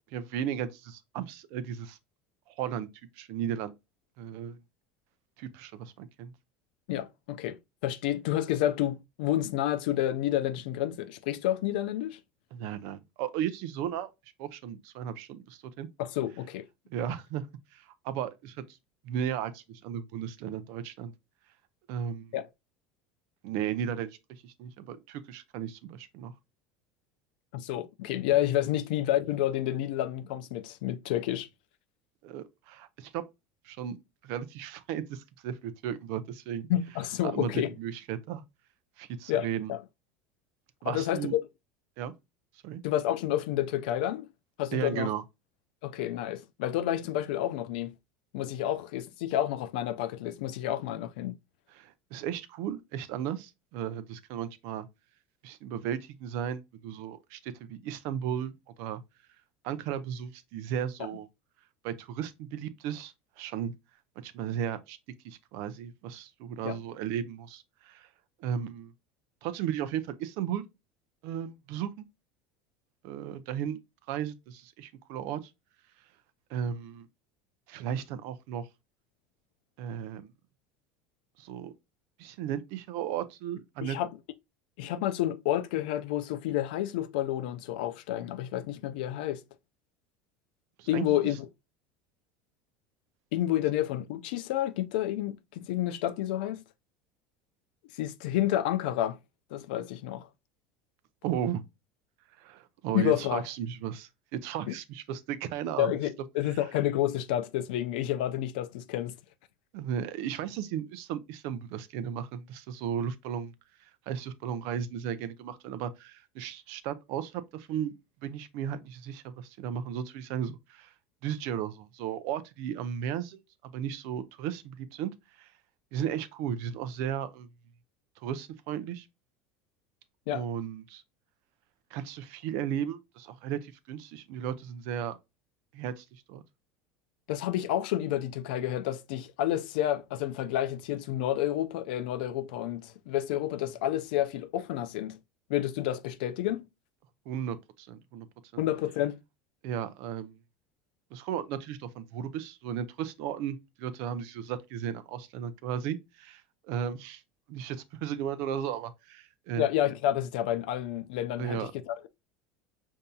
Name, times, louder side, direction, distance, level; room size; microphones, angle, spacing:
voice 1, 0.1-2.0 2.5-2.9 3.2-3.7 4.2-4.6 5.4-6.3 12.5-14.1 14.4-15.9 16.9-17.5 17.7-18.6 19.0-21.1 21.9-22.3 23.4-26.3 32.2-33.2 33.6-34.0 34.2-36.7 37.2-38.4 39.0-39.7 40.8-41.4 42.0-42.1 42.6-42.8 44.7-45.2 51.8-54.9 55.4-59.0 59.6-61.3 61.8-63.7 64.2-65.0 65.2-68.1 68.4-68.9 69.4-70.6 71.2-71.9 73.0-73.8 74.1-75.4 76.5-77.1 77.7-78.7 79.8-80.3 81.4-81.7 82.2-84.0 90.8-91.2 101.2-101.6 102.4-106.0 109.7-113.5 113.8-120.9 121.2-125.1 125.4-125.5 125.9-127.5 128.2-129.1 130.3-131.0 131.9-135.2 135.7-136.4 147.3-148.3 149.6-150.4 151.1-157.2 157.5-159.7 161.4-161.7, right 9 dB, 65° right, 0.6 m, -35 dB
voice 2, 6.9-12.2 16.0-16.7 22.3-22.5 27.5-31.5 36.7-37.7 39.3-39.8 40.9-41.4 42.8-44.3 44.6-45.1 45.8-47.9 48.3-51.4 66.6-66.8 83.8-84.1 84.8-89.4 90.9-91.4 93.3-96.6 97.9-99.2 99.5-100.3 102.9-103.4 104.7-104.8 105.8-109.1 130.3-130.4 137.3-145.2 145.5-146.7 148.6-149.2 159.6-162.1, left 12 dB, 80° left, 0.4 m, -30 dB
5.3 x 2.7 x 2.3 m
supercardioid pair, 115°, 5 cm